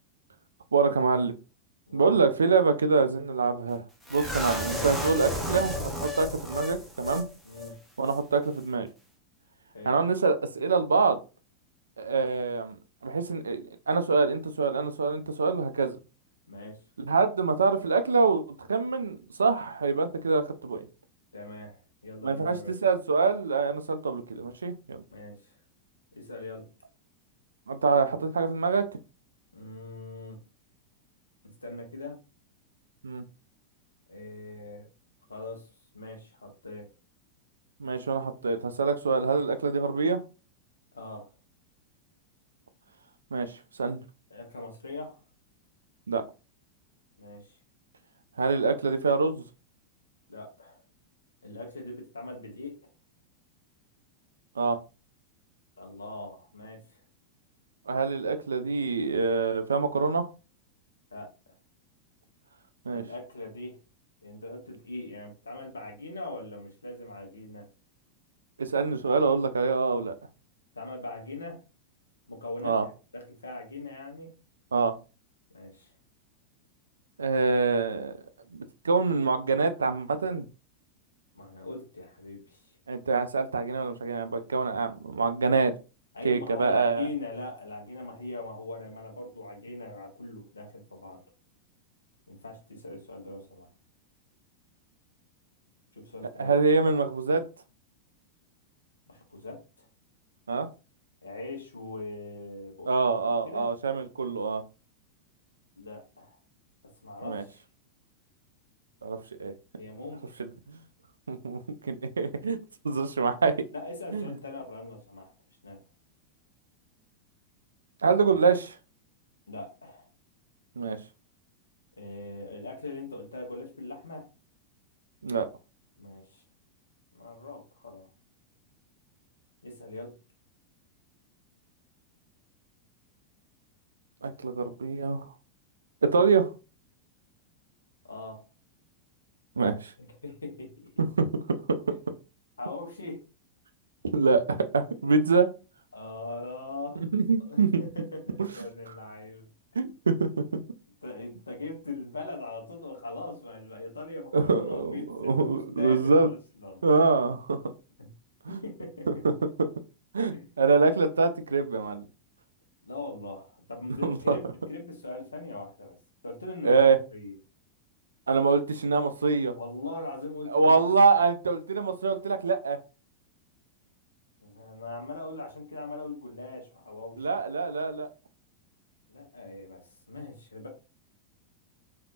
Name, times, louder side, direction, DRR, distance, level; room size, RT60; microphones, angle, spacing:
voice 1, 0.7-1.4 1.9-3.8 4.1-7.3 8.0-8.9 9.9-11.2 12.0-12.8 13.0-15.9 17.1-20.8 22.2-25.0 27.7-28.9 33.0-33.2 37.8-40.2 43.3-43.5 43.8-44.0 46.1-46.2 48.4-49.4 54.6-54.8 57.9-60.3 62.9-63.0 68.6-70.1 72.6-72.8 74.7-74.9 77.2-78.1 78.5-80.5 82.9-85.7 86.2-87.1 96.4-97.4 100.5-100.7 102.9-104.6 107.2-107.4 109.0-109.5 110.4-110.8 111.3-112.6 112.8-113.6 114.1-114.3 118.0-118.7 120.8-121.0 125.2-125.5 134.2-135.3 136.0-136.5 139.6-139.9 141.0-141.3 141.7-141.8 144.1-145.5 147.0-147.8 148.4-148.5 149.8-150.6 154.3-156.3 156.8-157.7 158.5-158.6 159.1-159.3 159.6-159.7 160.1-162.1 164.0-164.4 166.6-167.0 168.3-169.5 170.5-172.8 177.2-178.1, right 4 dB, 75° right, 10 dB, 0.3 m, -25 dB
sound 1, 4.1-7.3 7.5-7.7 8.1-8.2, left 1 dB, ahead, 0.8 m, -33 dB
voice 2, 4.3-5.3 7.4-7.8 9.7-10.0 16.5-16.8 21.3-22.7 25.1-25.6 26.1-26.7 29.5-30.4 31.4-32.2 34.1-34.9 35.3-36.9 40.9-41.3 44.3-45.2 47.2-47.6 50.3-50.8 51.4-52.8 55.8-57.0 61.1-61.3 62.9-63.8 64.2-67.7 70.7-71.6 72.3-74.3 75.5-75.9 81.3-82.7 86.1-91.2 92.3-93.7 95.9-96.6 99.1-99.9 101.2-103.7 105.8-106.4 106.8-107.6 109.7-110.4 113.7-115.3 115.6-115.8 119.5-120.1 122.0-124.3 126.0-126.4 127.1-128.1 129.6-130.1 138.0-138.4 140.0-140.9 142.6-143.2 145.9-147.1 147.5-149.5 151.0-156.8 158.0-158.1 158.5-159.1 160.3-160.5 162.8-166.0 166.2-167.3 169.5-170.9 174.4-177.4 179.1-180.7, left 2 dB, 75° left, 2 dB, 0.9 m, -41 dB
3.6 x 2.7 x 2.3 m, 0.31 s
figure-of-eight pair, 90°, 0 cm